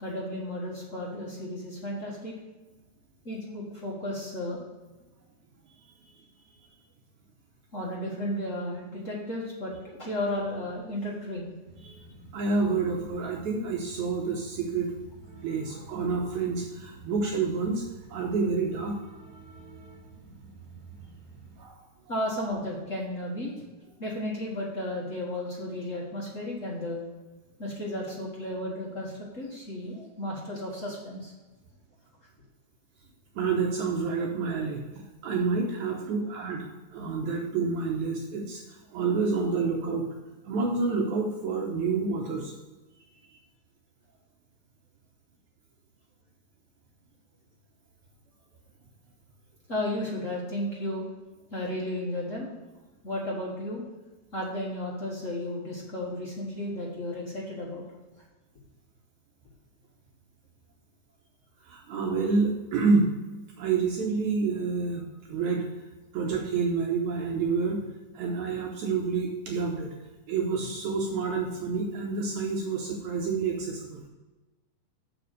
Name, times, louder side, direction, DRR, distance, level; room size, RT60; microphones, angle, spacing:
voice 1, 0.0-2.3 3.2-4.6 7.7-11.5 22.1-23.5 24.0-27.0 27.6-31.3 49.7-51.0 51.5-52.5 53.0-53.8 54.3-57.8, left 1 dB, 40° left, -4 dB, 1.1 m, -33 dB
sound 1, 11.7-21.6, right 3 dB, 50° right, 1.4 m, -49 dB
voice 2, 12.3-14.9 15.4-17.8 18.1-19.0 21.6-21.8 33.4-34.8 35.2-38.6 38.9-40.1 40.5-42.5 61.6-63.1 63.6-65.7 66.1-67.8 68.2-69.9 70.3-74.0, right 4 dB, 70° right, 0 dB, 2.2 m, -28 dB
7.3 x 5.1 x 6.6 m, 1.2 s
omnidirectional pair, 3.8 m